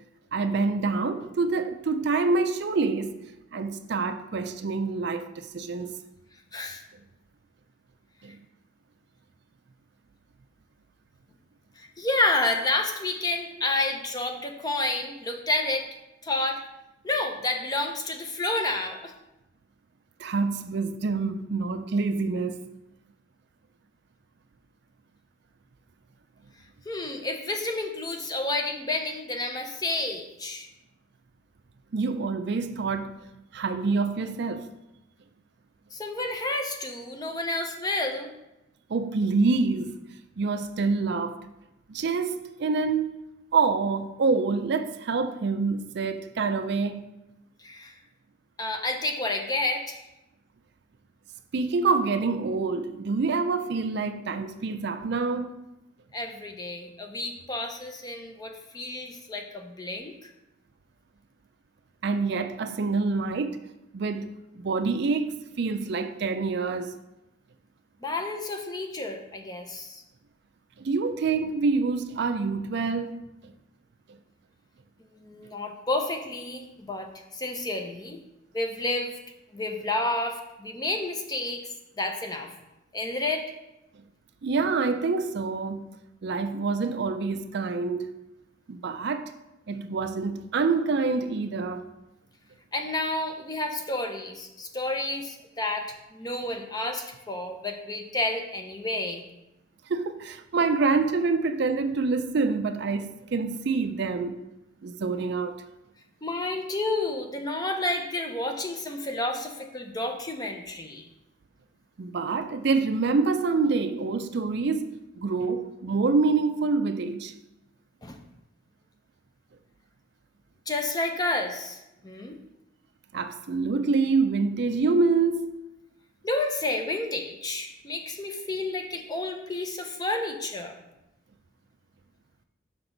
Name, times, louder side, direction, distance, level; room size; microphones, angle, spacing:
voice 1, 0.3-3.1 3.5-6.0 8.2-8.4 20.2-22.6 31.9-33.1 33.5-34.7 38.9-40.0 40.4-41.4 41.9-43.1 43.5-47.1 51.5-55.6 62.0-63.6 63.9-64.3 64.5-66.9 70.8-73.5 74.1-74.2 84.4-85.9 86.2-88.1 88.7-89.2 89.7-91.9 99.9-104.4 104.8-105.6 112.0-114.9 115.2-117.3 123.1-125.5, right 4 dB, 60° right, 0.4 m, -26 dB
voice 2, 11.8-15.9 16.2-16.6 17.0-19.1 26.9-30.7 35.9-38.3 47.6-48.0 48.6-50.1 56.1-60.3 68.0-70.0 75.2-78.2 78.5-79.2 79.5-81.7 82.0-82.5 82.9-83.4 92.7-99.2 106.2-111.0 118.0-118.2 120.7-122.4 126.2-130.8, left 2 dB, 20° left, 0.6 m, -30 dB
6.0 x 5.9 x 3.9 m
head